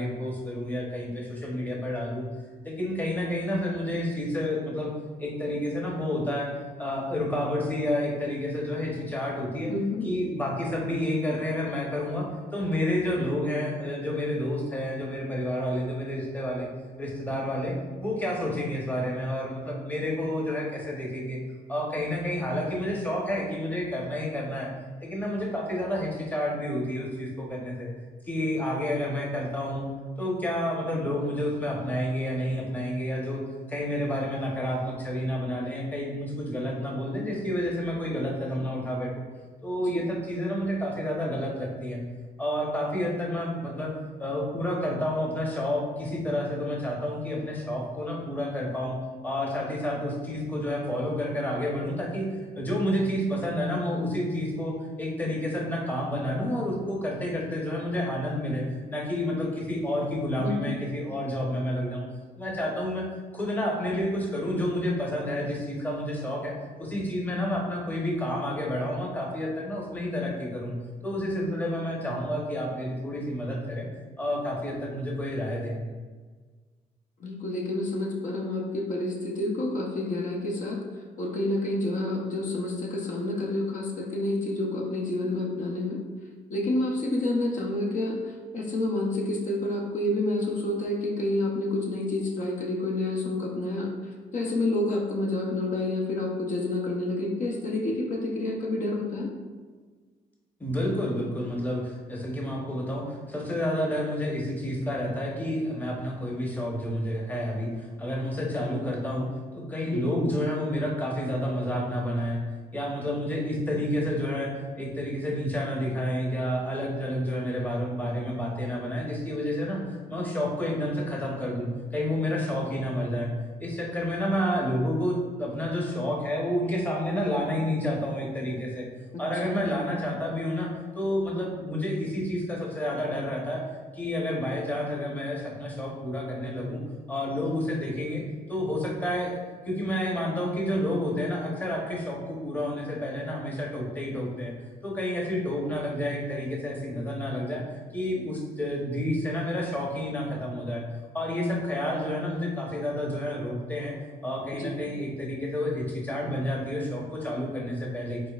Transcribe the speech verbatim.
Post करूँ या कहीं पे सोशल मीडिया पर डालूँ। लेकिन कहीं न कहीं ना फिर मुझे इस चीज़ से मतलब एक तरीके से ना वो होता है अ, रुकावट सी या एक तरीके से जो है हिचकिचाहट होती है हुँ, हुँ। कि बाकी सब भी यही कर रहे हैं, अगर मैं करूँगा तो मेरे जो लोग हैं अ, जो मेरे दोस्त हैं, जो मेरे परिवार वाले, जो मेरे रिश्ते वाले रिश्तेदार वाले, वो क्या सोचेंगे इस बारे में और मतलब मेरे को जो है कैसे देखेंगे? और कहीं न कहीं हालाँकि मुझे शौक है कि मुझे करना ही करना है, लेकिन ना मुझे काफ़ी ज़्यादा हिचकिचाहट भी होती है उस चीज़ को करने से, कि आगे अगर मैं करता हूँ, तो क्या मतलब लोग मुझे उसमें अपनाएँगे या नहीं अपनाएँगे, या जो कहीं मेरे बारे में नकारात्मक छवि ना बना लें, या कहीं मुझे कुछ गलत ना बोल दें, जिसकी वज़ह से मैं कोई गलत कदम ना उठा बैठूँ। तो ये सब चीज़ें ना मुझे काफ़ी ज़्यादा गलत लगती हैं और काफ़ी हद तक मैं मतलब अ, पूरा करता हूँ अपना शौक किसी तरह से, तो मैं चाहता हूँ कि अपने शौक को ना पूरा कर पाऊँ और साथ ही साथ उस चीज़ को जो है फ़ॉलो कर, कर आगे बढ़ूँ, ताकि जो मुझे चीज़ पसंद है ना, मैं उसी चीज़ को एक तरीके से अपना काम बना लूँ और उसको करते-करते जो है मुझे आनंद मिले, ना कि मतलब किसी और की गुलामी हुँ, में, हुँ। किसी और जॉब में मैं लग जाऊँ। मैं चाहता हूँ मैं खुद ना अपने लिए कुछ करूँ जो मुझे पसंद है, जिस चीज़ का मुझे शौक है, उसी चीज़ में ना मैं अपना कोई भी काम आगे बढ़ाऊँ और काफ़ी हद तक ना उसमें ही तरक्की करूँ। तो उसी सिलसिले में मैं चाहूँगा कि आप मेरी थोड़ी-सी मदद करें और काफ़ी हद तक मुझे कोई राय दें। बिल्कुल, देखिए मैं समझ पा रहा हूँ आपकी परिस्थितियों को काफ़ी गहराई के साथ, और कहीं न कहीं जो है आप जो समस्या का सामना कर रहे हो ख़ास करके नई चीज़ों को अपने जीवन में अपनाने में। लेकिन मैं आपसे भी जानना चाहूँगा, क्या ऐसे में मानसिक स्तर पर आपको ये भी महसूस होता है कि कहीं आपने कुछ नई चीज़ ट्राई करी, कोई नया शौक अपनाया, तो ऐसे में लोग आपका मज़ाक ना उड़ाएँ या फिर आपको जज ना करने लगे? क्या इस तरीके की प्रतिक्रिया का भी डर होता है? बिल्कुल, बिल्कुल। मतलब जैसे कि मैं आपको बताऊँ, सबसे ज़्यादा डर मुझे इसी चीज़ का रहता है कि मैं अपना कोई भी शौक जो मुझे है अभी, अगर मैं उसे चालू करता हूँ, तो कहीं लोग जो हैं वो मेरा काफ़ी ज़्यादा मज़ाक ना बनाएँ, या मतलब मुझे इस तरीके से जो है एक तरीके से नीचा ना दिखाएँ, या अलग-अलग जो है मेरे बारे बारे में बातें ना बनाएँ, जिसकी वज़ह से ना मैं उस शौक को एकदम से ख़त्म कर दूँ। कहीं वो मेरा शौक ही ना मर जाए। इस चक्कर में ना मैं लोगों को अपना जो शौक है वो उनके सामने ना लाना ही नहीं चाहता हूँ एक तरीके से। और अगर अच्छा। मैं लाना चाहता भी हूँ ना, तो मतलब मुझे इसी चीज़ का सबसे ज़्यादा डर रहता है कि अगर बाय चांस अगर मैं श अपना शौक पूरा करने लगूँ और लोग उसे देखेंगे, तो हो सकता है, क्योंकि मैं ये मानता हूँ कि जो लोग होते हैं ना, अक्सर आपके शौक को पूरा होने से पहले ना हमेशा टोकते ही टोकते हैं। तो कहीं ऐसी टोक ना लग जाए, एक तरीके से ऐसी नज़र ना लग जाए कि उस च चीज़ से ना मेरा शौक ही ना खत्म हो जाए। और ये सब ख़्याल जो है ना मुझे काफ़ी ज़्यादा जो है रोकते हैं और कहीं न जी। कहीं एक तरीके से वो हिचकिचाहट बन जाती है शौक को चालू करने से पहले ही।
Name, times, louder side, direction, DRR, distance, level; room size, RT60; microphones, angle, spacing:
voice 1, 0.0-2.3 2.6-4.9 5.2-6.5 6.8-9.7 10.0-12.3 12.5-16.7 17.0-17.7 18.0-21.4 21.7-24.7 25.0-27.9 28.3-29.9 30.2-33.4 33.7-39.2 39.6-42.0 42.4-43.9 44.2-49.0 49.2-58.6 58.9-62.0 62.3-63.0 63.3-66.5 66.8-70.7 71.0-73.9 74.2-75.8 100.6-109.3 109.5-112.4 112.7-114.5 114.8-123.3 123.6-128.9 129.2-130.7 130.9-133.6 133.9-136.8 137.1-138.2 138.5-144.5 144.8-147.6 147.9-150.8 151.1-153.9 154.2-158.2, left 1 dB, 10° left, -2 dB, 0.9 m, -30 dB
voice 2, 9.7-10.1 39.8-40.1 60.4-60.7 77.2-80.8 81.2-86.0 86.5-99.3 109.9-110.3 129.1-129.6 154.5-154.7, left 2 dB, 50° left, -1 dB, 0.7 m, -29 dB
5.0 x 4.1 x 2.4 m, 1.4 s
cardioid pair, 115°, 17 cm